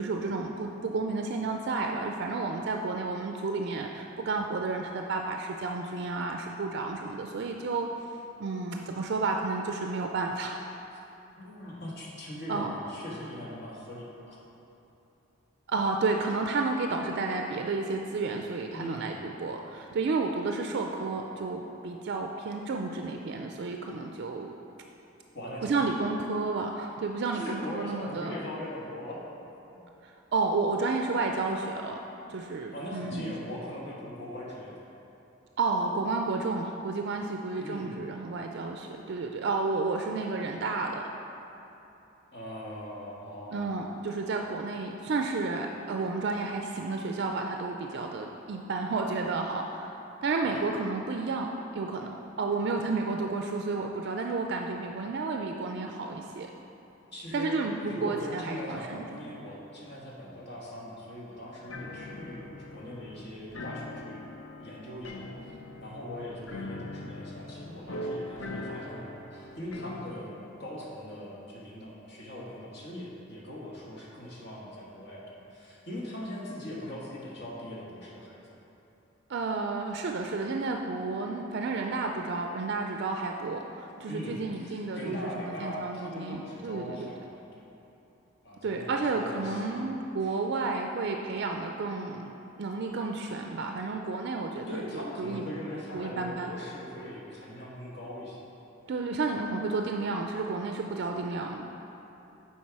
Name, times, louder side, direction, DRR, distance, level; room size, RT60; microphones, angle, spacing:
voice 1, 0.0-7.9 8.4-10.6 12.5-12.7 15.7-24.5 25.6-28.4 30.0-32.0 32.3-33.3 35.6-41.1 43.5-56.5 57.3-59.1 79.3-87.1 88.6-92.3 92.6-95.4 95.9-96.5 98.9-101.6, right 3 dB, 55° right, 3 dB, 0.3 m, -31 dB
voice 2, 11.4-14.4 18.7-19.1 25.3-25.7 27.3-29.2 32.7-34.7 37.6-38.0 42.3-43.8 50.4-50.6 57.1-64.2 64.6-65.3 65.8-78.5 84.1-87.7 88.4-89.8 90.2-90.3 94.7-98.4, left 1 dB, 55° left, -5 dB, 1.4 m, -40 dB
sound 1, 61.7-70.0, left 1 dB, 75° left, 0.7 m, -41 dB
7.2 x 4.6 x 4.7 m, 3.0 s
head